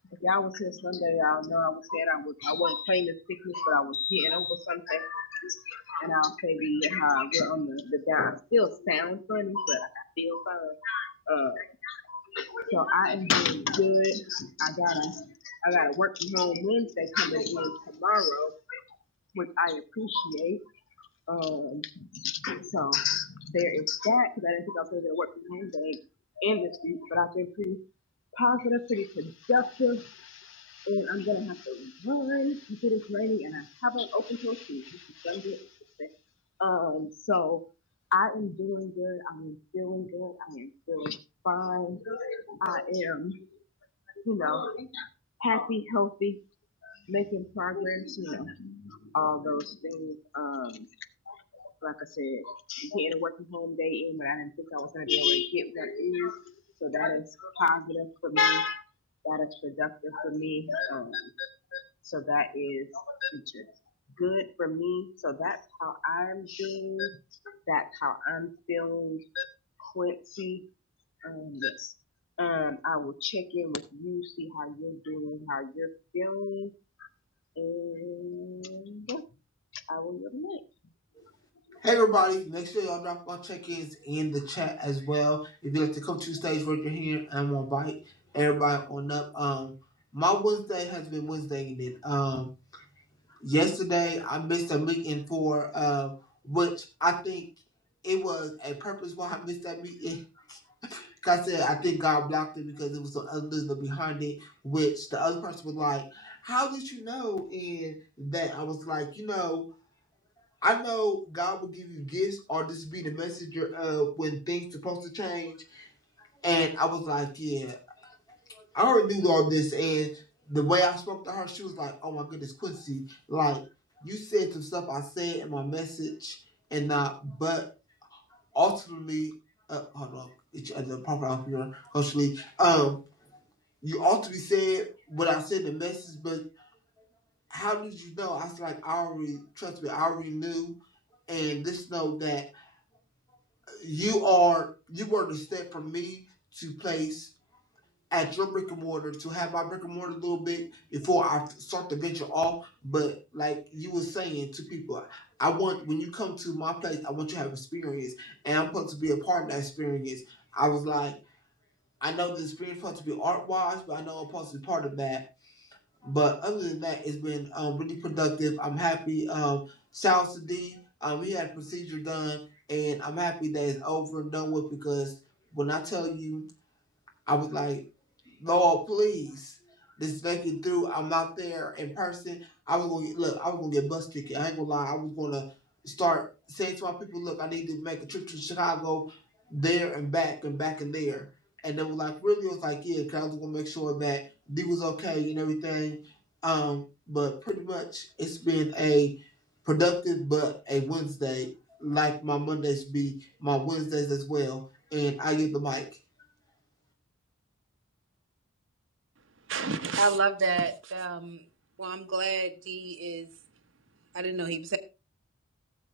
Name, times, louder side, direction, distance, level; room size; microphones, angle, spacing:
voice 1, 0.2-18.8 19.3-20.6 21.3-26.0 26.4-27.8 28.3-35.7 36.0-36.1 36.6-37.6 38.1-41.2 41.4-43.4 44.2-45.1 45.4-46.4 46.8-50.9 51.3-56.5 56.8-58.8 59.2-63.7 64.2-67.1 67.5-69.5 69.8-70.6 71.2-71.9 72.4-75.9 76.1-76.7 77.6-79.2 79.7-80.6 81.7-81.8, left 4 dB, 75° left, 0.8 m, -30 dB
voice 2, 81.8-87.9 88.3-89.7 90.1-92.8 93.4-96.1 96.4-97.4 98.0-100.2 100.5-109.6 110.6-115.9 116.4-117.8 118.0-118.1 118.7-120.1 120.5-123.6 124.0-126.4 126.7-127.6 128.1-128.2 128.5-129.3 129.7-130.3 130.5-133.0 133.8-136.4 137.5-140.7 141.3-142.6 143.7-146.2 146.5-147.3 148.1-150.6 150.9-160.2 160.5-161.1 162.0-165.2 166.0-169.6 169.9-172.4 172.7-175.1 175.5-176.4 177.3-177.8 178.4-179.5 180.0-182.4 182.7-185.4 185.8-186.2 186.5-189.2 189.5-191.2 191.6-194.2 194.5-196.0 196.4-199.1 199.7-201.5 201.8-203.1 203.4-204.6 204.9-205.8, equal, 20° left, 2.5 m, -29 dB
voice 3, 209.5-211.4 211.8-213.3 214.1-214.8, right 4 dB, 75° right, 1.1 m, -29 dB
16.5 x 7.3 x 3.3 m
head